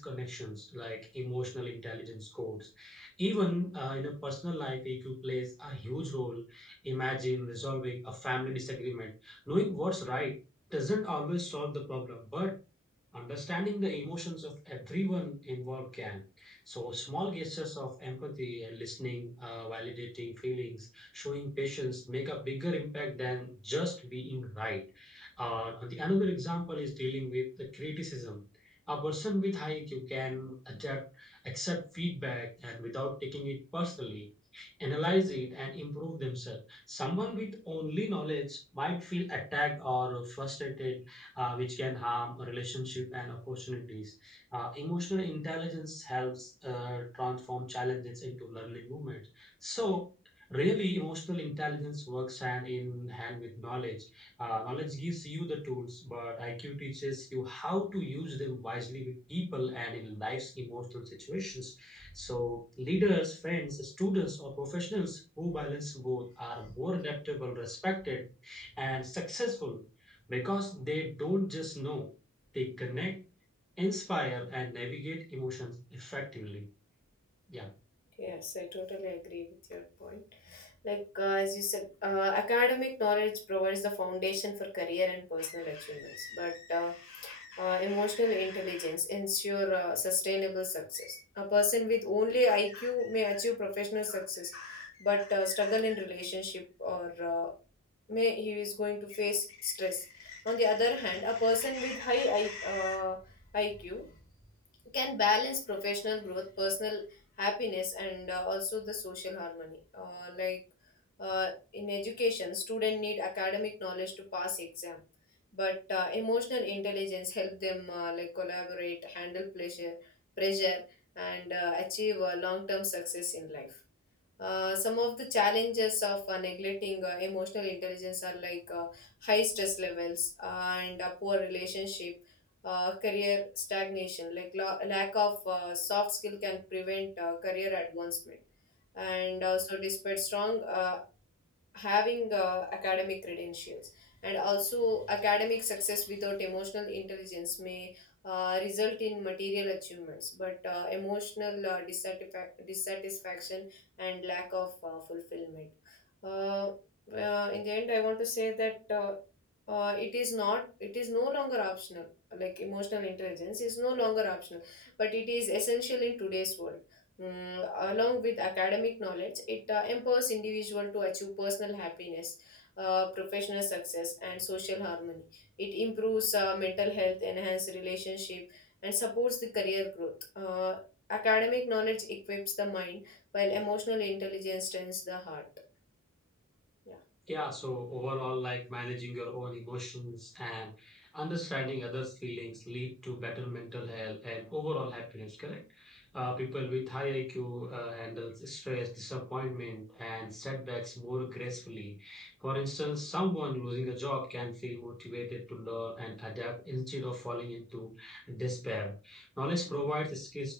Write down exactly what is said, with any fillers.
connections like emotional intelligence codes. Even uh, in a personal life, E Q plays a huge role. Imagine resolving a family disagreement. Knowing what's right doesn't always solve the problem, but understanding the emotions of everyone involved can. So, small gestures of empathy and listening, uh, validating feelings, showing patience make a bigger impact than just being right. Uh, the another example is dealing with the criticism. A person with high I Q can adapt, accept feedback, and without taking it personally, analyze it, and improve themselves. Someone with only knowledge might feel attacked or frustrated, uh, which can harm a relationship and opportunities. Uh, emotional intelligence helps uh, transform challenges into learning moments. So, really, emotional intelligence works hand in hand with knowledge. Uh, knowledge gives you the tools, but I Q teaches you how to use them wisely with people and in life's emotional situations. So, leaders, friends, students, or professionals who balance both are more adaptable, respected, and successful because they don't just know, they connect, inspire, and navigate emotions effectively. Yeah. Yes, I totally agree with your point. Like, uh, as you said, uh, academic knowledge provides the foundation for career and personal achievements, but uh, uh, emotional intelligence ensure uh, sustainable success. A person with only I Q may achieve professional success, but uh, struggle in relationship or uh, may he is going to face stress. On the other hand, a person with high I, uh, I Q can balance professional growth, personal happiness, and uh, also the social harmony. Uh, like uh, in education, student need academic knowledge to pass exam, but uh, emotional intelligence help them uh, like collaborate, handle pleasure, pressure, and uh, achieve uh, long-term success in life. Uh, some of the challenges of uh, neglecting uh, emotional intelligence are like uh, high stress levels uh, and a poor relationship, uh, career stagnation, like la- lack of uh, soft skill can prevent uh, career advancement. And also, despite strong uh, having uh, academic credentials, and also academic success without emotional intelligence may uh, result in material achievements, but uh, emotional uh, dissatisfa- dissatisfaction and lack of uh, fulfillment. uh, uh, in the end, I want to say that uh, uh, it is not it is no longer optional. Like, emotional intelligence is no longer optional, but it is essential in today's world. Mm, along with academic knowledge, it uh, empowers individual to achieve personal happiness, uh, professional success, and social harmony. It improves uh, mental health, enhances relationship, and supports the career growth. Uh, academic knowledge equips the mind, while emotional intelligence strengthens the heart. Yeah. Yeah, so overall, like managing your own emotions and understanding others' feelings lead to better mental health and overall happiness, correct? Uh, people with high I Q uh, handle stress, disappointment, and setbacks more gracefully. For instance, someone losing a job can feel motivated to learn and adapt instead of falling into despair. Knowledge provides skills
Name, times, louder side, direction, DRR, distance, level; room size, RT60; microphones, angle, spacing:
voice 1, 0.0-10.4 10.7-12.6 13.1-28.4 28.9-34.3 34.5-50.1 50.5-72.1 72.5-73.2 73.8-76.7 77.5-77.7 187.3-210.5, left 1 dB, ahead, -3 dB, 1.9 m, -36 dB
voice 2, 78.2-86.9 87.2-97.5 98.1-103.2 103.5-104.0 104.9-107.0 107.4-110.6 111.2-115.0 115.5-119.9 120.4-120.8 121.2-123.7 124.4-132.1 132.6-138.4 138.9-141.0 141.7-143.8 144.2-156.0 156.2-156.7 157.1-159.2 159.7-162.1 162.3-166.8 167.2-180.8 181.1-185.4 186.9-187.0, left 3 dB, 40° left, 1 dB, 2.3 m, -33 dB
sound 1, 85.4-88.9 90.9-91.2 92.5-93.5 94.1-96.0 99.1-103.0, left 5 dB, 75° left, 4.0 m, -46 dB
10.0 x 5.2 x 2.5 m, 0.29 s
head